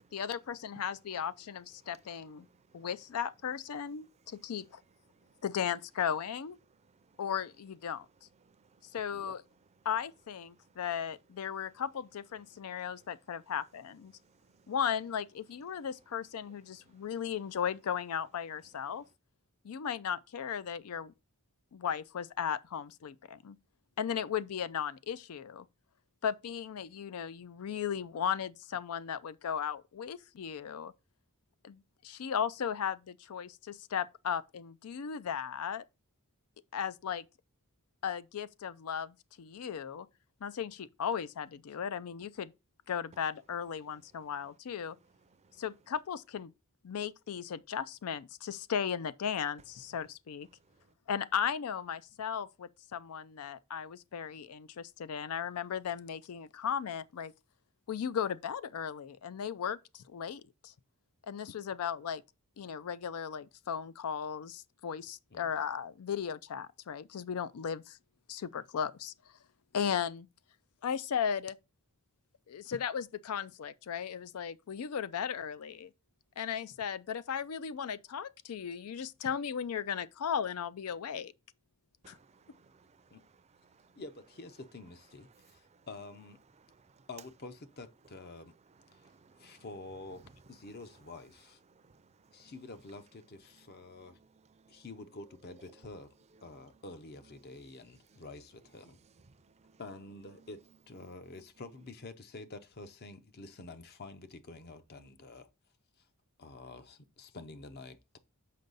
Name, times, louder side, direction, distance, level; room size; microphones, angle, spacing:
voice 1, 0.1-2.5 2.7-4.8 5.4-6.6 7.2-8.1 8.9-9.4 9.8-14.1 14.7-19.0 19.6-21.1 21.7-23.6 24.0-25.7 26.2-30.9 31.6-35.8 36.7-37.2 38.0-40.1 40.4-42.5 42.9-45.0 45.6-46.5 46.8-50.5 51.1-57.3 57.9-60.7 61.3-62.2 62.6-68.0 68.3-69.1 69.7-70.3 70.8-71.6 72.5-75.9 76.4-81.3 82.1-82.2, left 8 dB, 80° left, 0.4 m, -36 dB
voice 2, 8.5-8.8 14.3-14.7 45.4-45.6 82.0-83.4 83.6-84.0 85.3-85.9 86.7-87.1 88.9-89.6 90.2-90.3 91.7-92.5 93.9-94.2 94.5-94.8 96.5-96.6 99.4-99.8, right 4 dB, 30° right, 0.5 m, -64 dB
voice 3, 84.0-86.4 87.1-88.5 88.9-89.0 89.4-91.6 92.3-94.2 94.7-96.2 96.4-99.0 99.8-105.5 106.4-108.2, left 3 dB, 45° left, 0.7 m, -48 dB
6.6 x 5.4 x 3.9 m
head